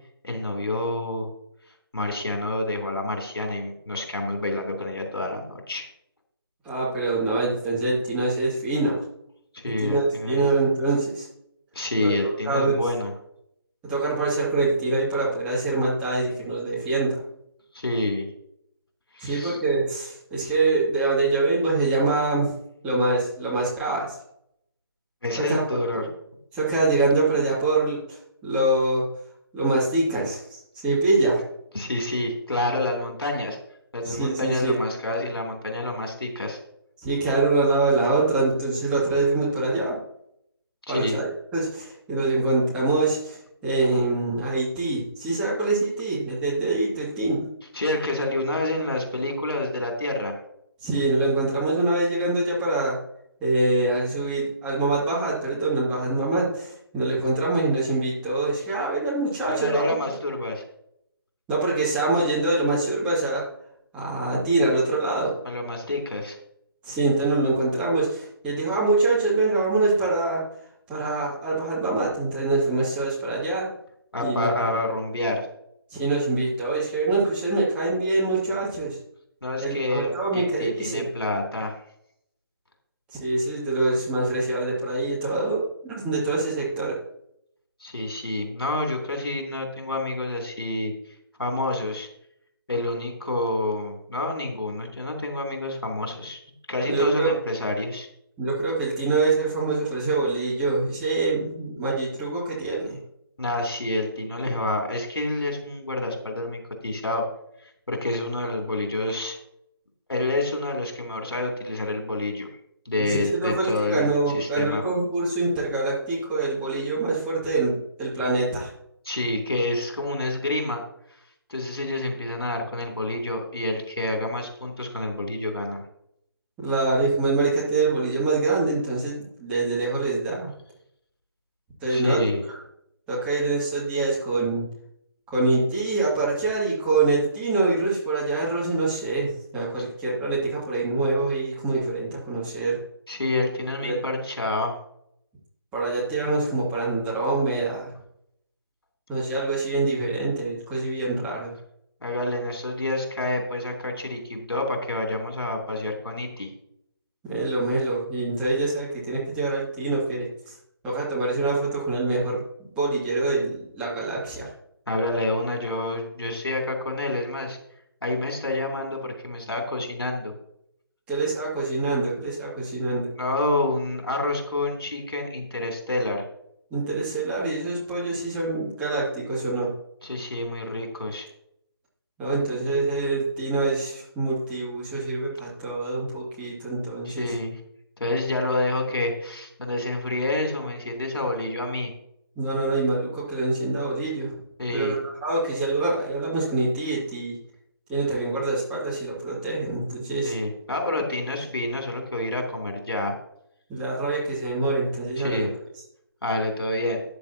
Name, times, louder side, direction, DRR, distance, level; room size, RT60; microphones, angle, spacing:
voice 1, 0.2-1.3 1.9-5.8 9.5-10.4 11.7-13.1 17.7-18.3 19.1-19.6 25.2-26.1 31.7-33.6 33.9-36.6 40.9-41.2 47.7-50.4 59.5-60.6 65.4-66.4 74.1-75.5 79.4-81.8 87.8-90.9 91.4-92.1 92.7-96.4 96.7-98.1 103.4-107.2 107.9-109.4 110.1-112.5 112.8-114.8 119.0-120.8 121.1-121.2 121.5-125.8 131.9-132.4 139.8-139.9 143.1-144.7 152.0-156.5 164.9-167.6 168.0-170.3 173.2-176.3 180.0-181.3 187.0-187.6 188.0-191.9 194.6-195.0 200.2-203.1 205.2-205.5 206.2-207.0, left 2 dB, 70° left, 3 dB, 3.3 m, -28 dB
voice 2, 6.6-9.0 9.8-11.3 12.0-12.1 12.4-12.8 13.8-17.2 19.2-22.5 22.8-24.1 25.5-25.6 25.9-26.0 26.5-29.0 29.5-31.4 34.0-34.8 37.0-40.0 40.9-47.5 50.8-53.0 53.4-59.8 61.5-63.4 63.9-65.3 66.8-70.4 70.9-73.7 74.2-74.5 75.9-79.0 79.6-81.1 83.1-87.0 96.8-97.3 98.4-103.0 113.0-118.7 126.6-130.5 131.8-132.4 133.1-134.7 135.3-142.8 143.8-144.0 145.7-147.9 149.1-151.5 157.3-160.5 160.8-164.5 171.1-173.1 176.7-179.7 182.2-187.3 192.4-194.4 194.7-197.4 197.9-200.3 203.7-205.5, right 3 dB, 10° right, -7 dB, 2.4 m, -25 dB
14.0 x 9.5 x 2.9 m, 0.73 s
figure-of-eight pair, 155°, 13 cm